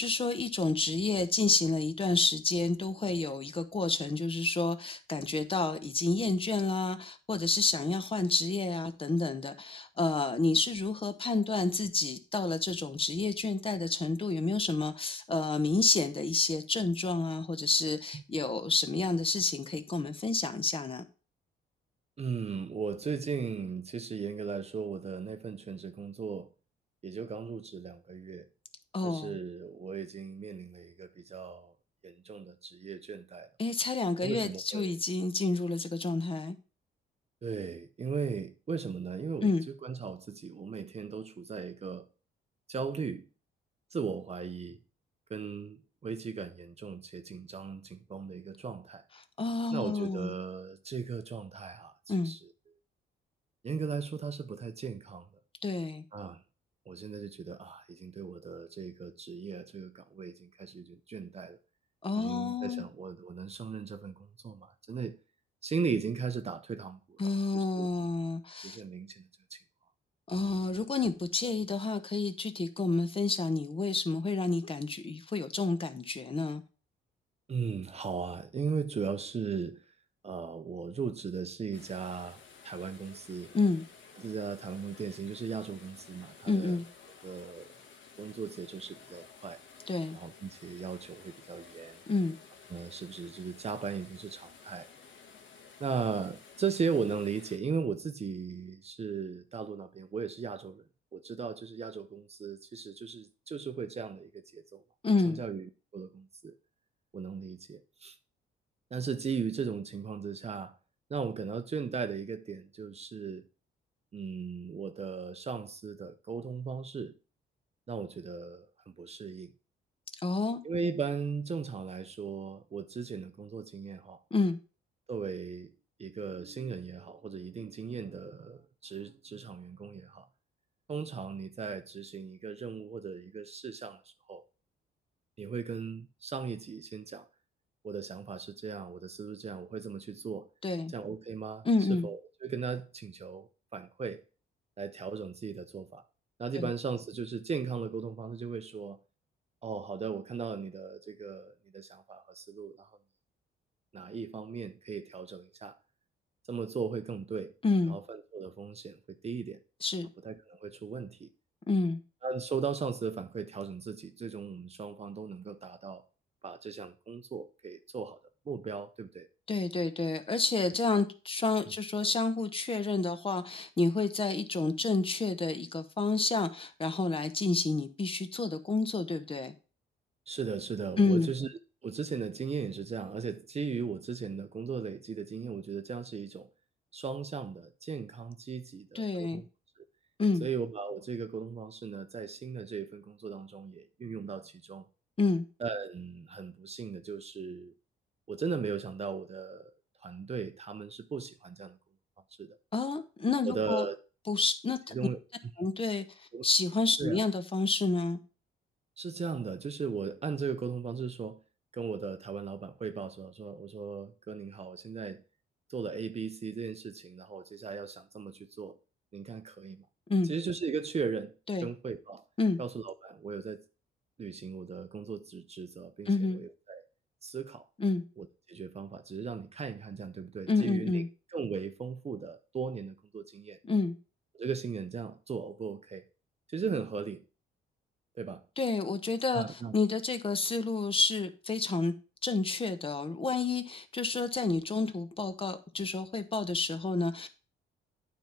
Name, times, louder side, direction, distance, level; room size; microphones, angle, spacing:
voice 1, 0.0-21.0 28.9-29.4 33.6-36.6 39.4-39.7 49.4-50.3 52.1-52.3 55.6-56.0 62.0-62.8 67.2-68.8 70.3-76.6 83.5-83.8 86.5-86.8 89.9-90.2 92.1-92.4 105.0-105.4 120.2-120.6 124.3-124.6 140.6-140.9 141.6-142.1 146.6-146.7 157.6-158.0 159.8-160.1 161.7-162.0 169.5-179.5 181.0-181.3 188.9-189.4 190.2-190.5 195.2-195.5 202.7-203.8 204.3-204.9 205.6-206.0 206.4-208.2 220.1-220.3 221.5-221.7 222.4-222.6 226.1-226.4 227.8-228.0 230.5-231.1 233.7-234.0 238.6-241.9 242.2-247.3, left 3 dB, 25° left, 0.9 m, -29 dB
voice 2, 22.2-26.5 27.0-28.5 29.0-31.7 32.0-33.5 34.2-35.0 35.5-35.6 37.4-42.1 42.7-43.3 43.9-44.8 45.3-49.0 49.7-52.5 53.6-55.3 56.1-56.4 56.9-61.6 62.2-65.2 65.6-67.2 67.5-67.9 68.6-69.6 77.5-79.9 80.2-82.4 82.6-83.5 84.2-86.8 87.2-87.7 88.2-89.6 90.1-92.0 92.7-94.9 95.8-100.8 101.1-104.8 105.2-106.5 107.1-108.2 108.9-110.8 111.1-113.5 114.1-117.2 117.9-119.5 120.6-124.2 125.1-125.7 126.0-130.3 130.9-134.4 135.4-137.3 137.8-140.5 140.9-144.2 144.8-146.0 146.4-149.0 149.6-152.9 153.9-155.8 156.5-157.5 157.9-159.6 160.2-161.3 162.2-166.0 166.4-168.2 168.5-169.3 180.3-181.5 181.8-186.5 186.9-189.5 190.4-194.9 195.6-197.7 198.3-199.7 200.0-201.8 202.4-202.6 203.4-204.0 204.9-205.2 206.3-206.4 207.0-207.2 209.0-211.4 211.7-215.2 215.7-218.8 219.1-219.9 220.2-221.3 221.6-222.2 222.6-223.6 224.2-226.8 227.2-227.7 228.2-231.0 231.3-233.6 234.3-236.0 236.5-237.2 238.2-238.4 239.3-239.7, right 5 dB, 30° right, 0.6 m, -37 dB
sound 1, 81.7-97.6, left 5 dB, 70° left, 1.5 m, -54 dB
9.0 x 3.5 x 5.8 m
cardioid pair, 90°, 20 cm